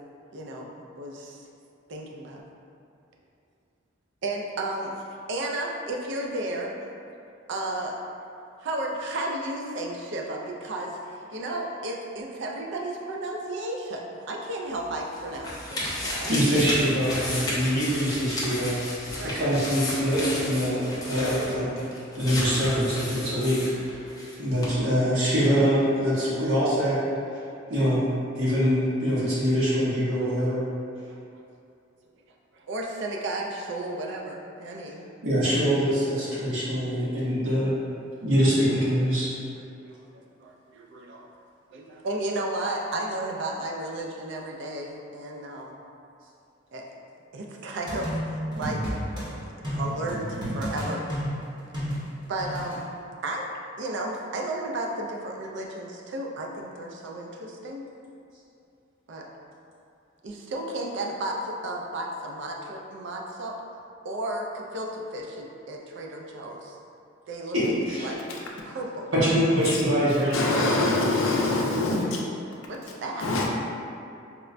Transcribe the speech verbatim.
you know, was thinking about. And um, Anna, if you're there, uh, Howard, how do you say Shiva? Because, you know, it, it's everybody's pronunciation. I can't help my pronunciation. You say Shiva, and you say Shiva. I come from the the new service, it's a week. But uh, Shiva, that's what we all say. You know, even, you know, if it's in Yiddish or Hebrew or whatever. Or synagogue, shul, whatever. Any. Yeah, shul is, is traditional in the Yiddish speaking communities. And you know what? I learn about my religion every day, and um, it, it's kind of like alert forever. But um, I, you know, I learn about the different religions too. I think they're so interesting. But you still can't get a box of, a box of matzah or gefilte fish at, at Trader Joe's. They look like purple. What's that?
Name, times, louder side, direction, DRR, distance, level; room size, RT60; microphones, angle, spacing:
voice 1, 0.3-1.5 1.9-2.4 4.2-4.9 5.3-6.7 7.5-8.0 8.6-16.4 19.2-19.4 32.5-35.1 39.5-41.3 41.7-45.8 46.7-46.9 47.3-48.9 49.4-51.1 52.3-52.9 53.2-53.5 53.8-57.9 59.1-59.3 60.2-63.6 64.0-66.8 67.3-68.4 68.7-69.1 72.6-73.3, right 1 dB, 60° right, 0 dB, 0.4 m, -33 dB
sound 1, 14.7-24.4 24.6-24.7, left 1 dB, 20° left, 0.5 m, -33 dB
voice 2, 16.3-21.7 22.1-27.0 27.7-28.0 28.3-30.6 35.2-37.7 38.2-39.3 67.5-68.1 69.1-70.7, equal, 80° right, -9 dB, 1.0 m, -24 dB
sound 2, 47.9-49.3 49.6-52.8, equal, 20° right, 0.8 m, -31 dB
voice 3, 70.3-72.1 73.2-73.5, left 2 dB, 80° left, -2 dB, 0.5 m, -24 dB
4.2 x 2.1 x 2.4 m, 2.6 s
head